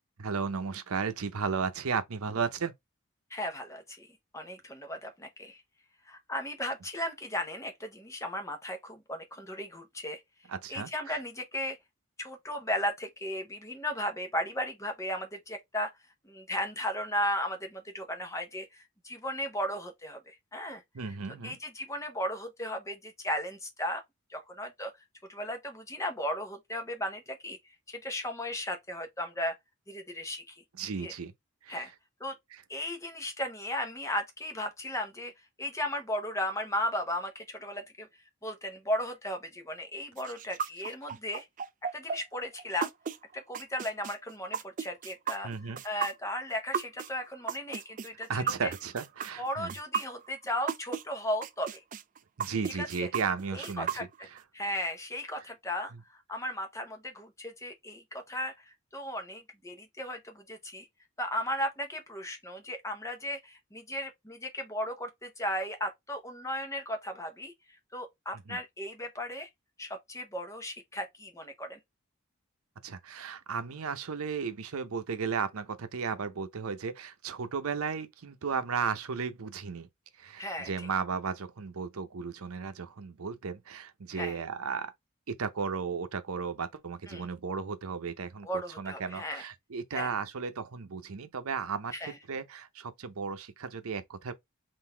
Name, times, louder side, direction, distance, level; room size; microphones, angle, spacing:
voice 1, 0.2-2.7 10.5-11.2 20.9-21.6 30.8-31.3 31.6-31.9 32.5-32.6 45.4-45.8 48.3-49.7 52.4-54.0 55.9-56.0 68.5-68.6 72.8-79.9 80.2-84.9 85.3-91.9 92.3-94.3, right 5 dB, 80° right, 0.6 m, -34 dB
voice 2, 3.3-4.1 4.3-5.6 6.1-10.2 10.7-11.8 12.2-15.9 16.2-20.8 21.4-24.0 24.3-24.9 25.3-27.6 27.9-29.6 29.9-30.6 31.0-31.1 31.7-31.9 32.2-32.3 32.7-35.3 35.6-38.1 38.4-41.5 41.9-42.9 43.3-45.5 45.8-48.7 49.4-51.8 52.8-53.1 53.5-54.3 54.5-55.9 56.3-60.9 61.2-67.5 67.9-69.5 69.8-71.8 80.4-80.7 84.1-84.4 87.1-87.3 88.4-89.4 89.9-90.1 91.9-92.2, left 1 dB, 15° left, 0.8 m, -35 dB
sound 1, 40.2-51.0 51.4-54.4, right 7 dB, 35° right, 0.3 m, -34 dB
3.9 x 2.5 x 3.3 m
head